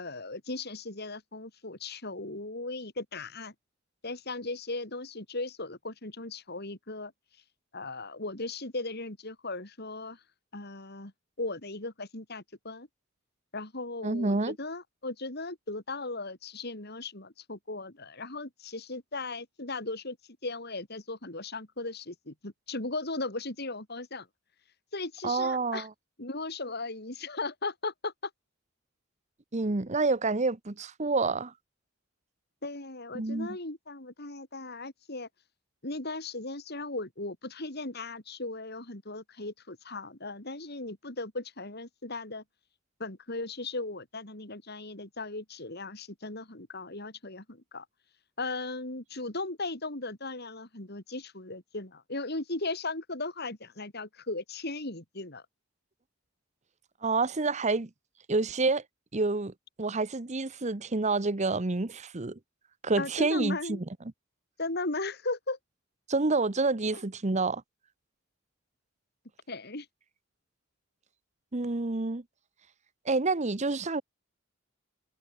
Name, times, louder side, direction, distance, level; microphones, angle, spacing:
voice 1, 0.0-3.5 4.0-7.1 7.7-10.2 10.5-11.1 11.4-12.9 13.5-20.2 20.4-24.3 24.9-25.9 26.2-28.3 32.6-35.3 35.8-42.4 43.0-47.9 48.4-55.4 63.0-63.8 64.6-65.6 66.9-67.0 69.5-69.9, left 2 dB, 55° left, 4.0 m, -37 dB
voice 2, 14.0-14.5 25.2-25.9 29.5-31.5 33.1-33.5 57.0-57.9 58.3-58.8 59.1-62.4 62.8-63.8 66.1-67.6 71.5-72.2 73.0-74.0, right 3 dB, 35° right, 0.9 m, -28 dB
head